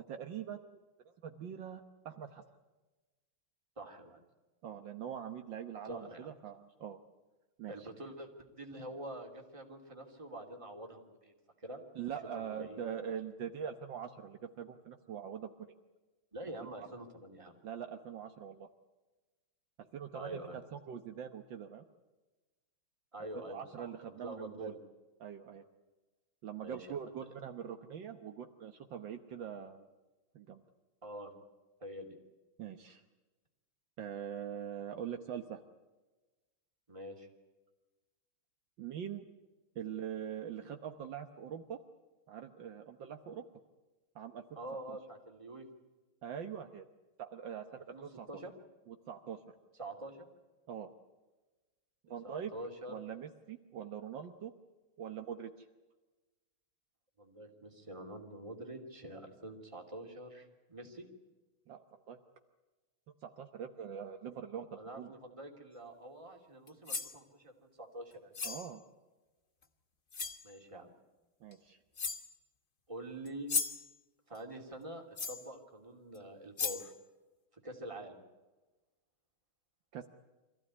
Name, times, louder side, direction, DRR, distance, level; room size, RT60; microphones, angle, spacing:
voice 1, 0.1-0.8 1.0-2.4 4.6-7.0 7.6-7.9 11.9-15.8 16.7-16.9 17.6-18.7 19.9-21.8 23.5-24.7 25.2-25.6 26.4-29.9 30.3-30.6 32.6-33.0 34.0-35.6 38.8-39.3 39.7-41.8 42.3-43.4 44.1-44.6 44.9-45.0 46.2-46.8 47.2-48.3 48.9-49.4 50.7-50.9 52.1-52.5 52.9-54.5 55.0-55.5 61.7-62.2 63.2-65.1 68.4-68.8 71.4-71.8 79.9-80.1, right 8 dB, 65° right, 5 dB, 1.7 m, -43 dB
voice 2, 3.8-4.2 5.9-6.3 7.7-11.8 12.3-12.8 16.3-17.5 20.1-20.6 23.1-24.8 26.6-27.2 31.0-31.3 31.8-32.2 36.9-37.3 44.6-45.7 47.9-48.5 49.8-50.3 52.2-53.0 57.2-61.1 64.7-68.6 70.4-70.9 72.9-73.5 74.3-76.9 77.5-78.2, right 1 dB, 15° right, 2 dB, 2.7 m, -46 dB
sound 1, 66.7-67.2 68.3-68.7 69.6-69.7 70.1-70.4 71.5-71.6 72.0-72.4 73.3-73.9 75.2-75.5 76.1-76.2 76.6-76.9, left 4 dB, 30° left, 1.1 m, -36 dB
25.0 x 15.5 x 9.6 m, 1.2 s
omnidirectional pair, 2.3 m